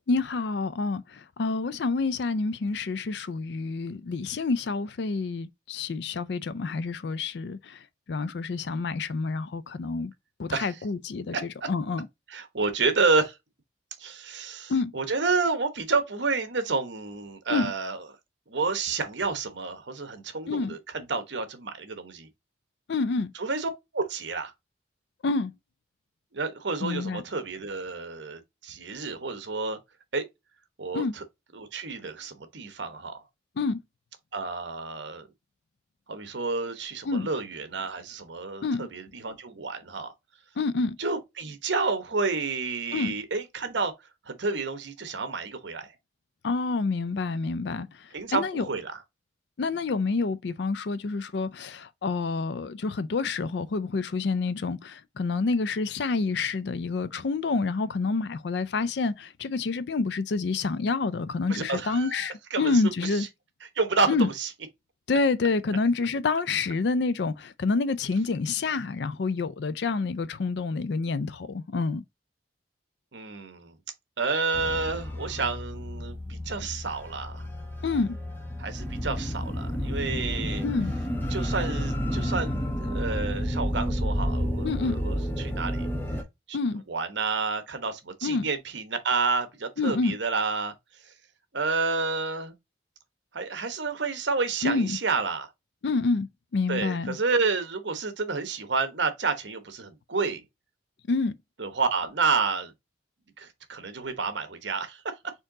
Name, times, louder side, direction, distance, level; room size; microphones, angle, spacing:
voice 1, 0.1-7.8 8.1-10.1 10.4-11.4 11.7-12.1 14.7-14.9 17.5-17.7 20.5-20.8 22.9-23.3 25.2-25.5 26.8-27.2 30.9-31.1 33.6-33.8 37.1-37.3 38.6-38.9 40.6-41.0 42.9-43.1 46.4-47.9 48.3-48.7 49.6-63.3 64.1-64.3 65.1-72.0 77.8-78.2 80.6-80.9 84.6-85.0 86.5-86.8 88.2-88.5 89.8-90.1 94.6-94.9 95.8-96.3 96.5-97.2 101.1-101.3, left 4 dB, 60° left, 0.4 m, -28 dB
voice 2, 11.3-11.7 12.3-13.4 14.0-18.1 18.5-22.3 23.3-24.5 26.3-29.8 30.1-30.2 30.8-31.2 31.5-33.2 34.3-35.3 36.1-40.1 41.0-43.9 44.3-45.9 48.1-49.0 61.5-63.3 63.6-64.5 73.1-73.8 74.2-77.5 78.6-80.6 81.3-85.9 86.5-90.7 91.0-91.1 91.5-92.5 93.3-95.5 96.7-100.4 101.6-102.7 103.4-105.1, right 4 dB, 70° right, 1.0 m, -30 dB
sound 1, 74.5-86.2, equal, 10° left, 0.9 m, -31 dB
4.4 x 2.9 x 3.6 m
head